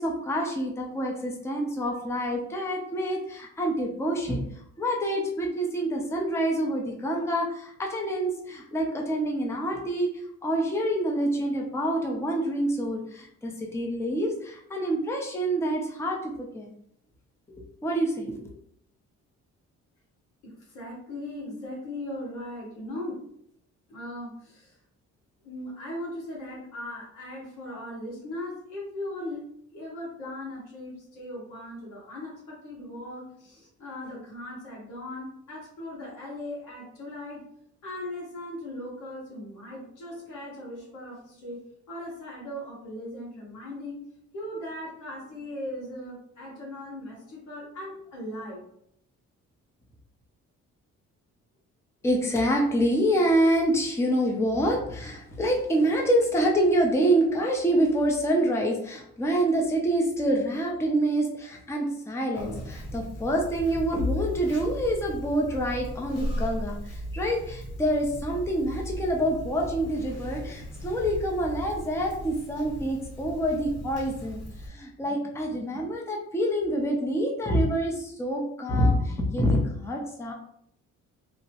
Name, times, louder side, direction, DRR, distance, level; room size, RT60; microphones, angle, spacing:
voice 1, 0.0-4.4 4.8-10.1 10.4-16.7 17.8-18.5 52.0-80.3, right 1 dB, 10° left, 0 dB, 0.6 m, -26 dB
voice 2, 20.4-23.2 23.9-24.8 25.4-29.5 29.7-37.4 37.8-41.6 41.9-44.1 44.3-48.6, left 1 dB, 85° left, -4 dB, 1.4 m, -38 dB
Conversation, 62.3-74.7, equal, 50° left, 1.0 m, -37 dB
2.9 x 2.1 x 2.8 m, 0.71 s
cardioid pair, 90°, 30 cm